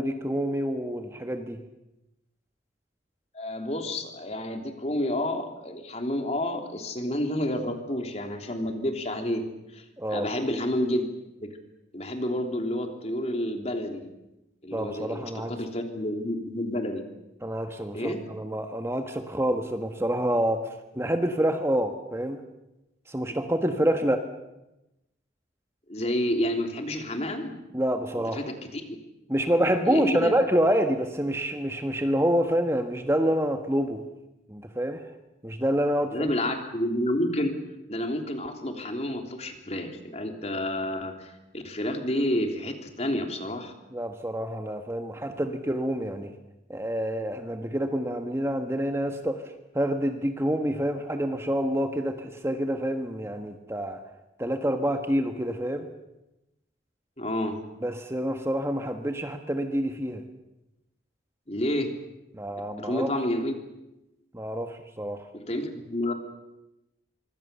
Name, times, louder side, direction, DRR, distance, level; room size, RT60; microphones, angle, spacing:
voice 1, 0.0-1.6 10.0-10.3 14.7-15.5 17.4-20.7 20.9-22.4 23.1-24.2 27.7-28.4 29.3-34.0 34.5-35.0 35.4-36.3 43.9-46.3 46.7-54.0 54.4-55.9 57.8-60.2 62.3-63.1 64.3-65.3, equal, 15° right, 6 dB, 1.4 m, -27 dB
voice 2, 3.3-9.4 9.7-11.1 11.4-11.6 11.9-14.1 14.6-17.0 17.9-18.2 23.3-23.4 25.9-27.5 28.2-28.8 29.9-30.3 36.1-37.5 37.9-43.7 57.2-57.6 61.5-61.9 62.8-63.6 65.3-66.1, left 1 dB, 35° left, 4 dB, 3.2 m, -29 dB
25.0 x 24.5 x 6.9 m, 0.94 s
head